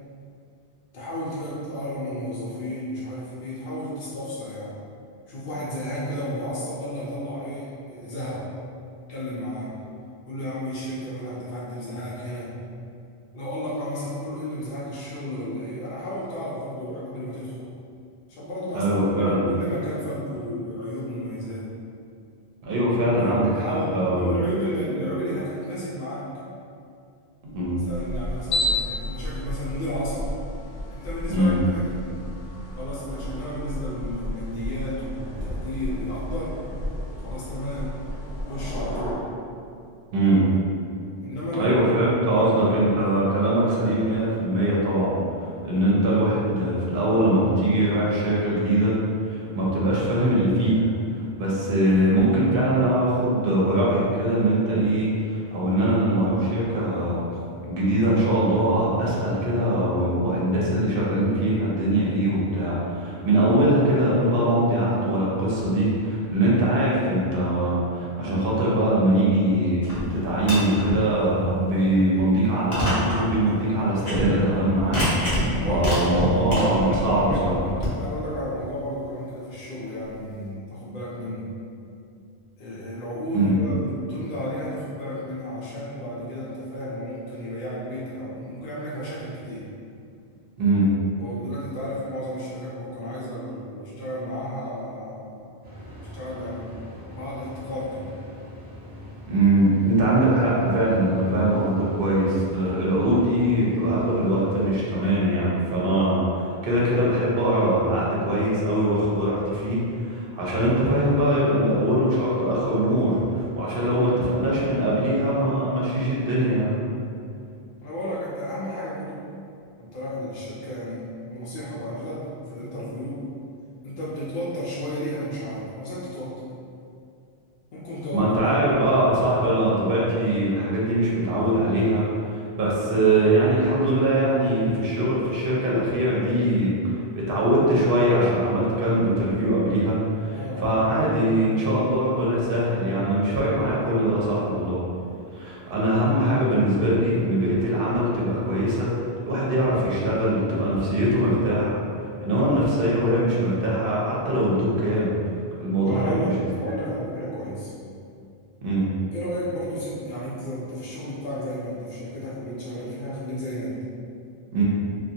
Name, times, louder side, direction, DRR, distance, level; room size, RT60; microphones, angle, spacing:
voice 1, 0.9-4.7 5.3-8.5 9.1-9.7 10.3-12.6 13.3-17.7 18.3-21.7 22.9-26.3 27.7-30.3 30.9-32.0 32.8-36.6 37.2-37.9 38.5-39.3 41.2-42.0 42.3-42.7 75.5-77.4 77.9-81.5 82.6-89.7 91.2-96.7 97.1-98.1 113.6-114.1 117.8-119.2 119.8-123.3 123.8-126.4 127.7-128.6 140.3-140.6 155.8-157.7 159.1-163.8, equal, 60° left, -8 dB, 0.7 m, -32 dB
voice 2, 18.7-19.5 22.6-24.3 27.5-27.8 31.3-31.6 40.1-40.4 41.5-48.9 49.3-50.9 51.4-57.2 57.6-77.6 83.3-83.6 90.6-90.9 99.3-116.7 128.1-136.7 137.1-144.8 145.3-148.9 149.3-151.7 152.2-155.1 155.6-156.3 158.6-158.8 164.5-164.6, right 1 dB, 65° right, -6 dB, 0.8 m, -22 dB
sound 1, 27.5-39.1, left 1 dB, 90° left, 0.8 m, -32 dB
sound 2, 69.8-70.0 70.4-71.0 71.4-71.5 72.2-72.3 72.7-73.2 73.5-73.6 74.0-74.3 74.8-75.4 75.7-77.9, equal, 25° left, 0.8 m, -27 dB
sound 3, 95.6-104.8, equal, 15° right, 0.4 m, -42 dB
2.4 x 2.3 x 2.7 m, 2.4 s
omnidirectional pair, 1.1 m